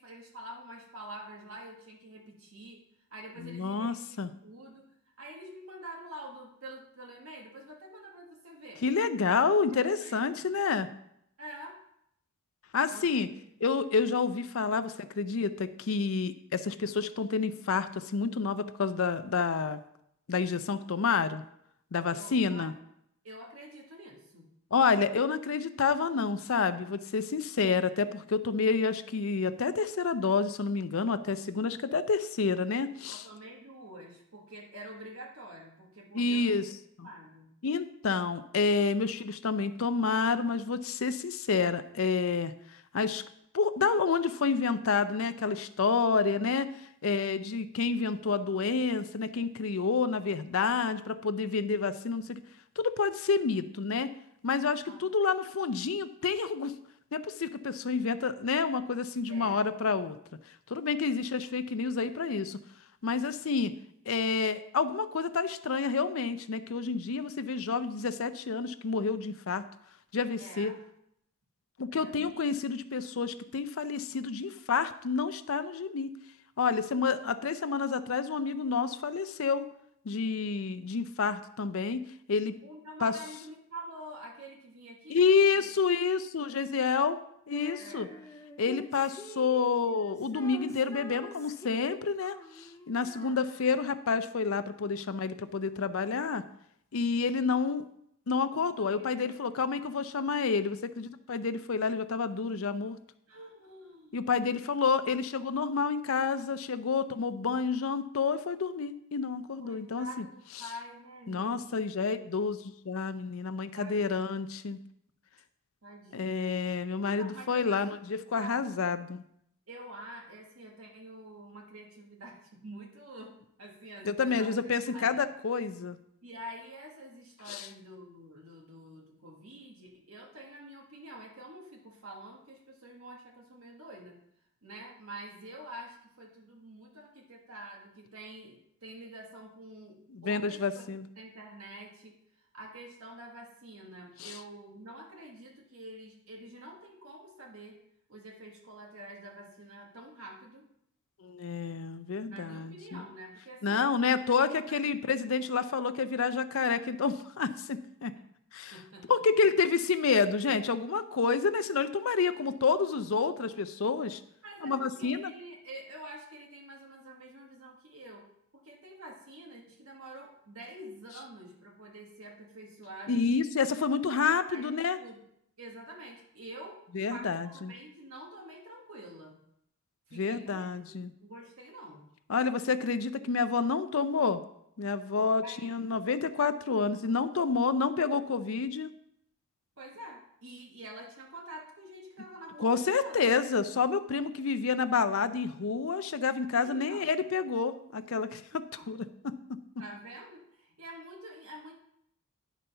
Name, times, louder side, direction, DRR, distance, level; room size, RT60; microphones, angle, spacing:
voice 1, 0.0-2.8 3.1-4.9 5.2-8.8 9.7-10.5 11.4-11.8 12.9-13.5 22.1-22.8 23.2-24.5 33.1-36.6 37.0-37.5 54.9-55.0 59.3-59.6 70.4-70.8 71.9-72.4 82.6-85.7 87.8-88.3 93.1-93.5 98.7-99.3 103.3-104.6 109.6-112.2 113.7-114.0 115.8-116.6 117.0-118.0 118.3-118.6 119.7-125.2 126.2-134.2 134.6-140.8 141.2-147.8 148.1-150.7 152.3-153.9 154.7-154.8 158.1-158.3 158.7-159.1 164.4-168.3 168.5-173.4 174.5-174.7 175.0-175.2 175.6-176.8 177.1-179.4 180.1-182.1 185.4-185.7 189.8-193.3 196.6-197.1 198.5-198.9 199.8-201.8, right 1 dB, 85° right, 1 dB, 1.9 m, -47 dB
voice 2, 3.4-4.3 8.8-10.9 12.7-13.3 13.6-19.8 20.3-21.4 21.9-22.7 24.7-33.2 36.1-37.1 37.6-42.5 42.9-43.2 43.5-46.7 47.0-52.4 52.8-54.1 54.4-56.7 57.1-60.2 60.7-62.6 63.0-63.7 64.1-69.6 70.1-70.7 71.8-76.1 76.6-79.7 80.1-82.0 82.3-82.5 83.0-83.1 85.1-87.2 87.5-88.1 88.6-96.4 96.9-97.8 98.3-103.0 104.1-110.2 111.3-112.6 112.9-114.8 116.1-119.2 124.0-126.0 127.5-127.7 140.1-141.0 144.2-144.3 151.2-153.0 153.6-158.1 158.5-158.8 159.1-164.2 164.6-165.3 173.1-175.0 176.9-177.7 180.1-181.1 182.3-184.4 184.8-188.9 192.6-199.3, left 5 dB, 70° left, 12 dB, 0.5 m, -29 dB
Female singing, 87.5-94.0, left 2 dB, 15° left, 0.5 m, -47 dB
10.5 x 4.0 x 5.6 m, 0.73 s
head